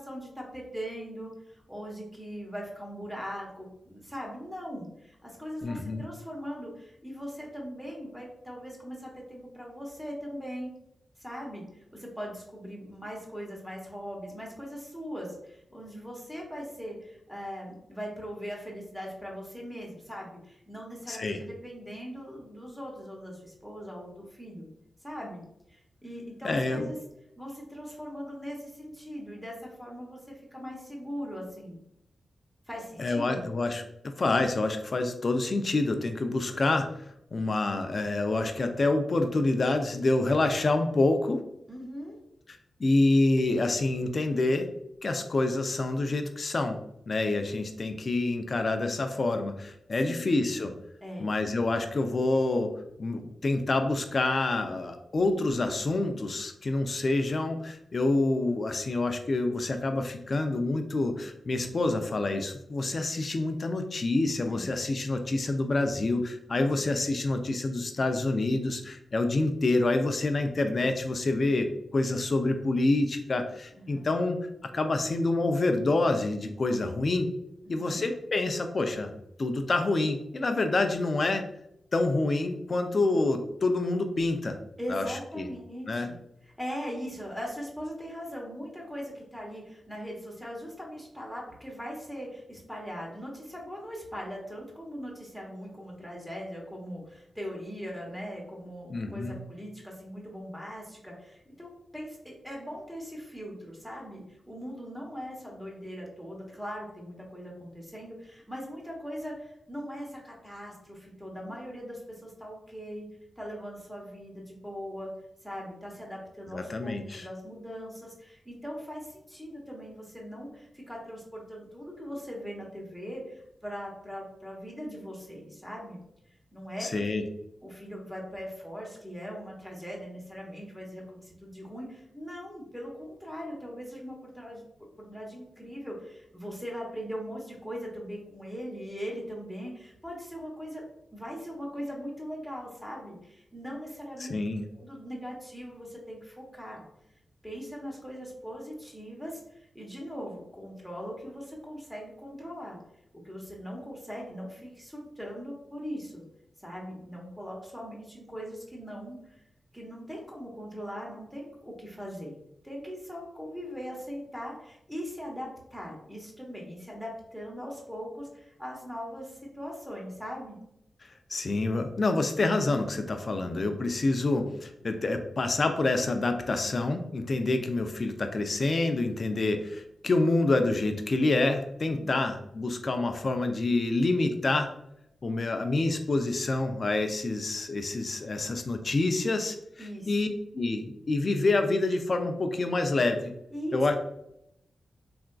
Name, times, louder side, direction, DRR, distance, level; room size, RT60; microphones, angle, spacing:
voice 1, 0.0-10.7 11.2-24.7 25.0-25.4 25.7-27.0 27.4-31.8 32.7-33.5 41.7-42.2 50.0-50.3 51.0-51.3 64.5-64.7 73.7-74.1 77.6-78.0 84.8-86.2 86.4-113.1 113.4-115.1 115.4-126.0 126.5-127.1 127.6-140.8 141.1-144.3 144.6-146.8 147.4-152.8 153.2-156.2 156.6-159.4 159.7-162.4 162.6-170.6 181.8-182.2 189.8-190.1 193.5-194.0, equal, ahead, -2 dB, 1.0 m, -40 dB
voice 2, 5.6-6.1 21.1-21.4 26.4-26.9 33.0-33.8 34.2-36.9 37.3-41.4 42.8-44.7 45.0-46.8 47.1-50.7 51.2-52.7 53.0-74.4 74.7-77.3 77.7-79.1 79.4-81.4 81.9-84.6 84.9-85.0 85.3-85.5 85.9-86.1 98.9-99.4 116.5-117.3 126.8-127.2 144.2-144.6 171.3-184.7 185.2-190.3 190.5-193.3 193.7-193.9, left 2 dB, 50° left, 6 dB, 0.4 m, -27 dB
3.4 x 2.4 x 2.3 m, 0.80 s
cardioid pair, 60°, 0 cm